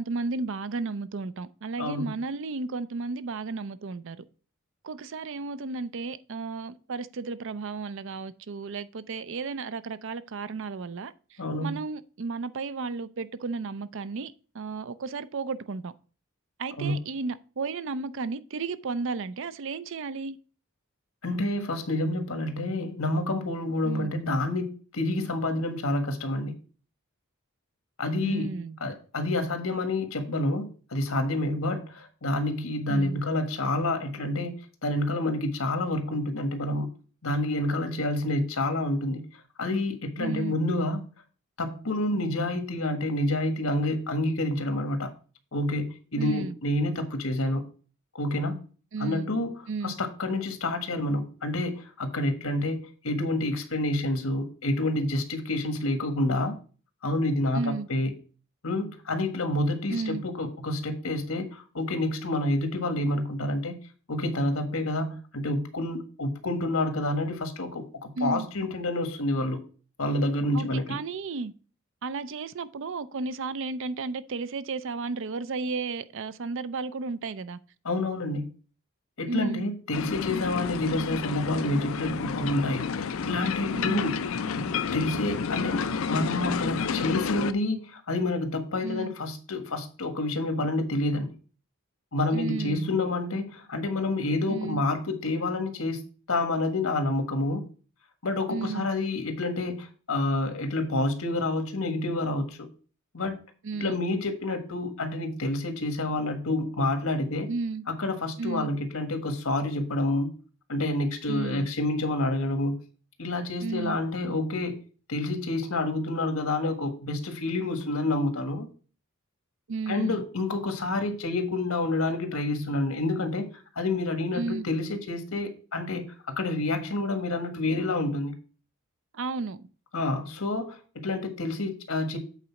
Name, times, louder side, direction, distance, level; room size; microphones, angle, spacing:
voice 1, 0.0-4.2 4.8-11.1 11.6-15.9 16.6-20.4 23.8-24.1 28.2-28.8 32.9-33.2 40.2-40.6 46.2-46.6 48.9-49.3 49.7-50.0 57.5-57.9 59.9-60.2 68.2-68.5 70.5-71.5 72.0-77.6 79.3-79.7 83.7-84.2 88.8-89.1 92.3-92.9 94.5-94.8 98.5-98.9 103.6-104.0 107.5-107.8 108.4-108.7 111.3-111.7 113.6-114.0 119.7-120.2 124.3-124.7 129.1-129.6, right 4 dB, 65° right, 0.5 m, -33 dB
voice 2, 1.8-2.1 11.4-11.8 16.8-17.0 21.2-24.7 24.9-26.5 28.0-34.5 34.8-36.9 37.2-39.2 39.6-41.0 41.6-45.1 45.5-47.6 48.1-48.6 49.0-56.6 57.0-58.1 58.6-63.7 64.1-69.6 70.0-71.0 77.8-78.5 79.2-91.3 92.1-97.7 98.2-102.7 103.1-103.3 103.8-107.5 107.9-110.3 110.7-112.8 113.2-114.7 115.1-118.7 119.9-123.5 123.7-126.0 126.4-128.3 129.9-132.2, left 2 dB, 85° left, 1.5 m, -28 dB
sound 1, 79.9-87.5, left 5 dB, 70° left, 0.5 m, -30 dB
8.1 x 4.0 x 5.7 m
head